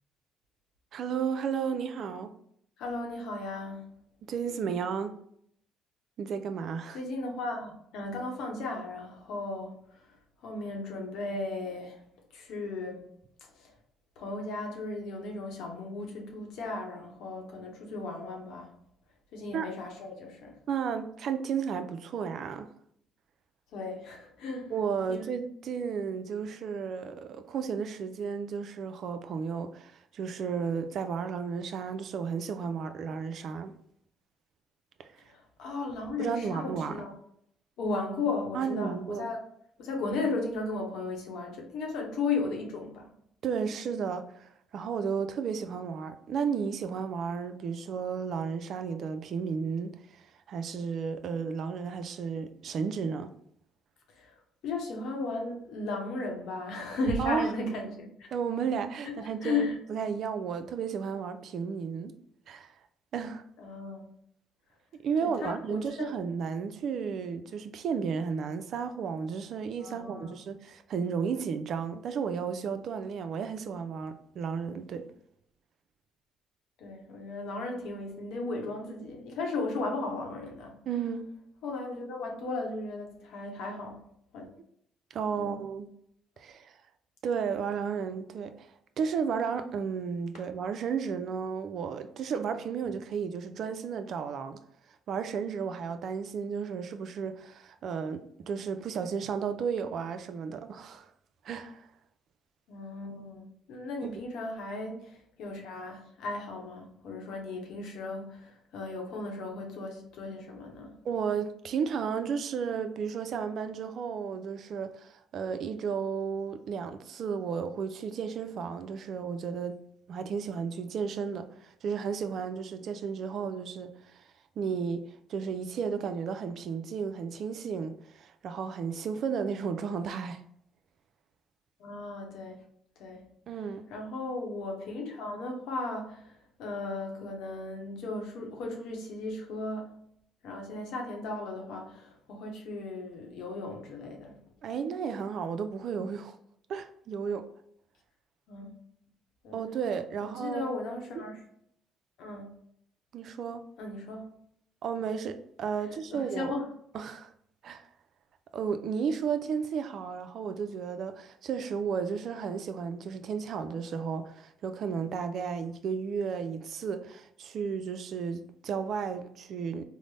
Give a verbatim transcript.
h e l l o h e l l o 你好，Hello，你好呀。你最近怎么样？你在干嘛？最近的话，嗯，刚刚放假，然后后面准备去朋友家，就是有那种小木屋去度假，然后可能出去玩玩吧。最近也没那啥事儿，就是。那看听起来不错呀。对。我最你近就是空闲的时间，就是和朋友就是在玩狼人杀，就是我很喜欢玩狼人杀，哦，狼人不知道你玩不杀我知道，玩我玩过，我啊？你知道，我在玩过？我在国内的时候经常跟我朋友一起玩，这应该算桌游的一种吧。对，是的。然后我就特别喜欢玩儿。那你喜欢玩儿比如说狼人杀里的平民，还是呃狼人，还是神职呢？比较喜欢玩狼人吧，杀人的感觉。那我们俩那还真不太一样。我特别喜欢玩平民，嗯，因为对他，我狼人我记得。就是很难去，就是骗别人，很难撒谎，就是一撒谎就啊，是很容易紧张。但是我要需要锻炼，我也很喜欢玩狼人，对。对，我觉得狼人挺有意思，你得伪装自己。一开始我是玩不好狼人的，嗯，后来我觉得玩多了就觉得还还好，玩就哦，对，玩狼人，对，就是玩狼，嗯，对，玩神职呢，我就是玩平民，我就可以就是专心的找狼，玩神职我还要担心，就是是不是，嗯、就是不小心伤到队友啊什么的。嗯，那那你平常还有啥爱好吗？或者说你平时呃有空的时候会做做些什么呢？我平常就是比如说下完班之后，就是呃一周两次我会去健身房，就是我觉得我还挺喜欢去健身的，就是很喜欢就是健身之后就是你就是一切都感觉到很平静、很清醒，然后很兴奋的那种状态。啊，对对。嗯，然后我平常的话，呃，可能就是会出去骑骑车，然后现在夏天到了的话，我会去游泳之类的。哎，那也很好，我都不会游泳，游泳。嗯，对，哦，对，然我记得我后当时儿时，嗯你说，嗯，你说，哦，没事，呃，就是呃，先我。问。哦，你一说天气好，然后我就觉得确实我就是很喜欢，就是天气好的时候，有可能大概一个月一次去，就是郊外去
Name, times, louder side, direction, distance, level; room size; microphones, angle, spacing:
voice 1, 0.9-2.3 4.3-5.1 6.2-7.0 19.5-19.7 20.7-22.7 24.7-33.7 35.0-35.1 36.2-37.1 38.5-39.3 43.4-53.3 57.2-57.5 58.3-62.1 62.5-62.7 63.1-63.4 65.0-75.0 80.9-81.2 84.6-84.7 85.1-85.9 86.4-86.7 87.2-88.7 89.0-94.6 95.1-101.1 101.4-101.9 104.0-104.2 111.0-119.8 120.1-123.9 124.6-125.0 125.3-130.4 133.5-133.8 144.6-146.4 146.7-147.4 149.5-150.7 151.2-151.3 153.1-153.6 154.8-156.5 156.9-157.3 157.6-157.9 158.5-169.8, right 6 dB, 60° right, 0.3 m, -33 dB
voice 2, 2.8-3.9 6.9-10.2 10.4-12.0 12.3-13.0 13.6-13.7 14.2-18.7 19.3-20.5 23.7-24.7 25.1-25.2 35.3-37.1 37.8-39.4 39.8-43.1 54.2-54.3 54.6-58.3 59.0-59.8 63.6-64.1 65.2-66.1 69.8-70.4 76.8-80.8 81.6-84.1 84.3-84.5 85.3-85.6 102.7-111.0 131.8-132.6 133.0-133.2 133.9-139.9 140.4-144.4 148.5-148.7 149.4-149.6 150.2-151.4 152.2-152.6 153.8-154.3 156.1-156.7, left 3 dB, 75° left, 0.9 m, -36 dB
3.8 x 2.1 x 3.2 m
supercardioid pair, 75°, 0 cm